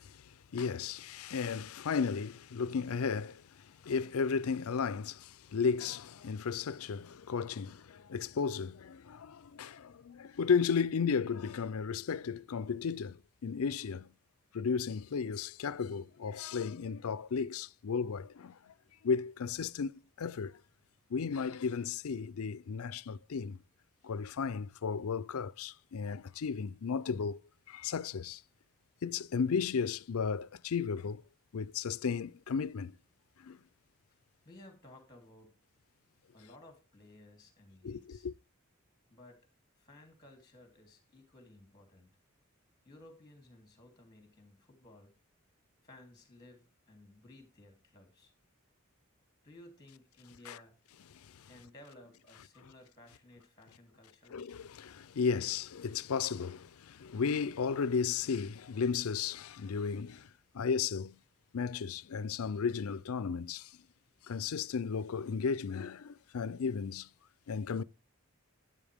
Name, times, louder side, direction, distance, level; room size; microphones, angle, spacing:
voice 1, 0.0-14.1 14.5-18.7 19.0-19.9 20.2-20.6 21.1-23.6 24.0-27.4 27.7-28.4 29.0-31.2 31.5-32.9 33.4-33.6 37.8-38.3 50.5-50.6 51.3-51.5 54.3-60.3 60.5-61.2 61.5-63.7 64.3-67.1 67.5-67.8, left 6 dB, 80° left, 0.5 m, -34 dB
voice 2, 34.4-35.6 36.3-38.3 39.1-39.5 39.8-42.2 42.8-45.2 45.8-48.3 49.4-50.8 51.4-54.4, left 1 dB, 20° left, 3.0 m, -57 dB
12.0 x 10.5 x 3.5 m
head